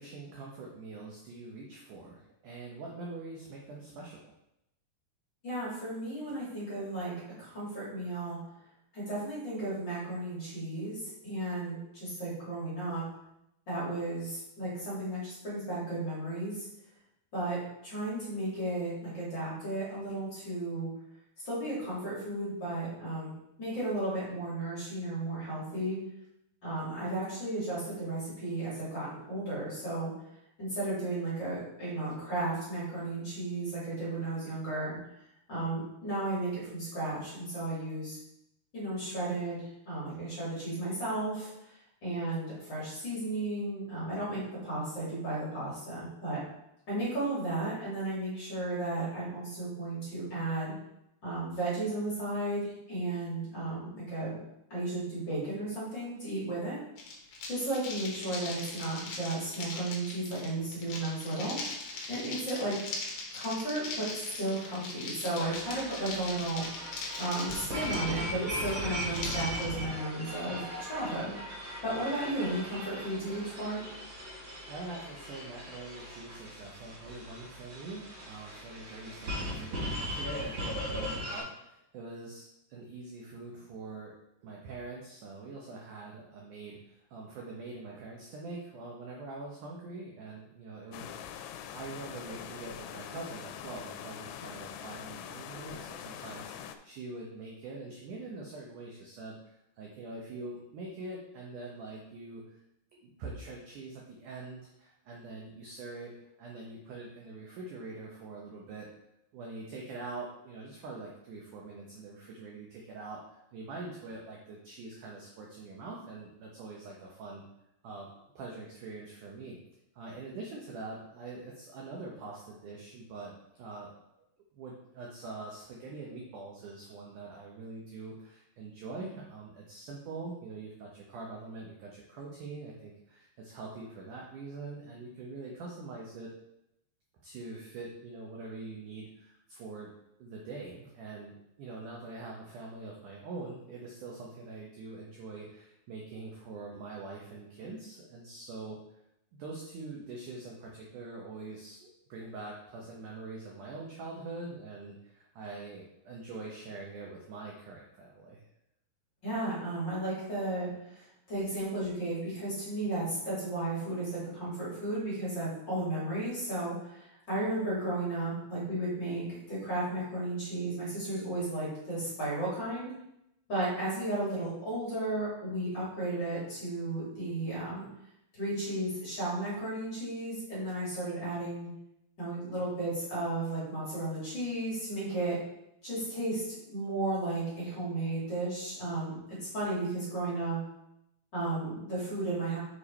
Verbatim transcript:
Nutrition comfort meals do you reach for, and what memories make them special? Yeah, for me, when I think of like a comfort meal, I definitely think of macaroni and cheese. And just like growing up, that was like something that just brings back good memories. But trying to make it like adapt it a little to still be a comfort food, but um, make it a little bit more nourishing or more healthy. Um, I've actually adjusted the recipe as I've gotten older. So instead of doing like a you know a Kraft macaroni and cheese like I did when I was younger, um, now I make it from scratch. And so I use you know shredded um, like I shred the cheese myself and fresh seasoning. Um, I don't make the pasta; I do buy the pasta, but I make all of that, and then I make sure that I'm also going to add um, veggies on the side and um, like a I usually do bacon or something to eat with it. Just so I can make sure that it's not just macaroni and cheese like I used to do when I was little. And it makes it like comfort but still comfy. So I try to put like a little um, spin on it, but it still kind of brings back those memories of childhood. But what about you? Any comfort foods you eat for? I have to say macaroni and cheese is definitely one for me. Uh, for me, very simple to prepare and growing up. It was an easy food for my parents. So we also had a maid um, for the maid and my parents to make well, whenever I was hungry. And, you know, it was, I remember making it with my cousin as well. My cousin's kind of blind and visually, so sometimes she would make it and she made it in a certain way. She said, like, you know, if you make it and then, like, you put shredded cheese at the end and then you stir it and then you put it in the refrigerator for a little bit. When you take it out, you know, just probably like three or four minutes in the refrigerator, you take it out and you bite into it, like the cheese kind of squirts in your mouth, and that's always like a fun, uh, pleasure experience for me. Uh, in addition to that, I, it's another pasta dish, but uh, would it's uh, spaghetti and meatballs is one that I really do enjoy. Um, it's simple. You know, you've got your carb element, you've got your protein. I think it's healthy for that reason, and you can really customize it to fit you know whatever you need for the day. And you know now that I have a family of my own, it is still something that I do enjoy making for my wife and kids. And so those two dishes in particular always bring back pleasant memories of my own childhood, and I enjoy sharing it with my current family. Yeah, um, I like the the examples you gave because to me that's that's why food is like a comfort food because of all the memories. So I remember growing up, like we would make the Kraft macaroni and cheese. My sisters always liked the spiral kind, but as we got a little older, we upgraded it to the um, three cheese shell macaroni and cheese, and then I started adding you know little bits of like mozzarella cheese to make it just taste more like a homemade dish. Um, it's funny because growing up, um, the food in my house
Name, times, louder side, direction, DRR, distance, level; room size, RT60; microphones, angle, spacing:
voice 1, 0.0-4.2 74.7-84.1 84.4-91.3 91.7-102.4 102.9-106.1 106.4-108.9 109.3-117.4 117.8-118.1 118.4-119.6 119.9-123.9 124.5-136.3 137.2-139.9 140.2-149.0 149.3-158.4, right 3 dB, 80° right, -2 dB, 1.8 m, -44 dB
voice 2, 5.4-7.1 7.4-8.4 8.9-13.0 13.7-16.7 17.3-20.9 21.4-23.3 23.6-26.0 26.6-30.1 30.6-34.9 35.5-38.2 38.7-46.4 46.9-50.7 51.2-54.4 54.7-56.8 57.4-61.6 62.1-62.8 63.3-66.6 67.2-71.3 71.8-73.8 159.2-172.9 173.5-177.9 178.3-181.7 182.2-185.4 185.8-190.6 191.3-192.6, right 2 dB, 35° left, -8 dB, 2.4 m, -34 dB
sound 1, 57.0-69.6, left 3 dB, 65° left, 2.0 m, -40 dB
sound 2, 65.4-81.4, equal, 45° right, 3.2 m, -39 dB
sound 3, 90.9-96.8, left 9 dB, 85° left, 2.6 m, -43 dB
6.7 x 5.0 x 4.2 m, 0.83 s
omnidirectional pair, 4.8 m